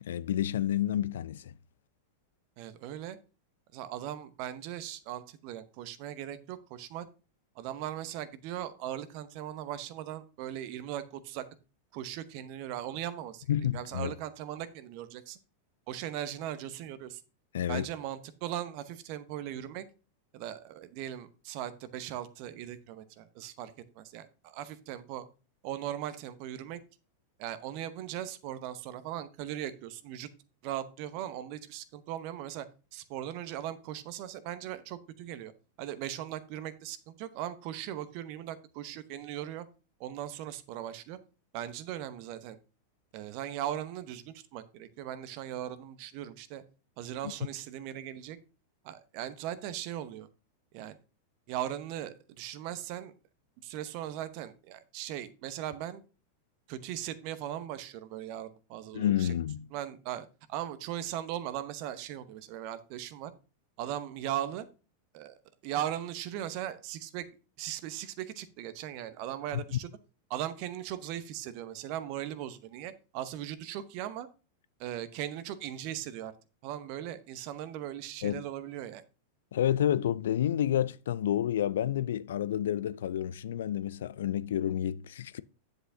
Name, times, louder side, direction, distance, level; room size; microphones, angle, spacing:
voice 1, 0.0-1.5 13.5-14.1 17.5-17.9 58.9-59.7 69.5-69.8 78.2-78.4 79.5-85.4, left 11 dB, 60° left, 0.3 m, -29 dB
voice 2, 2.6-3.2 3.7-7.1 7.6-11.5 11.9-13.4 13.7-15.4 15.9-17.2 17.7-19.9 20.3-25.3 25.6-26.8 27.4-30.3 30.6-32.7 32.9-35.5 35.8-39.7 40.0-41.2 41.5-42.6 43.1-46.6 47.0-48.4 48.8-50.3 50.7-51.0 51.5-53.1 53.6-56.0 56.7-59.3 59.7-63.3 63.8-64.7 65.1-65.4 65.6-67.3 67.6-69.9 70.3-74.3 74.8-76.3 76.6-79.0, right 11 dB, 45° right, 0.9 m, -38 dB
9.9 x 7.9 x 2.7 m
figure-of-eight pair, 90°, 0 cm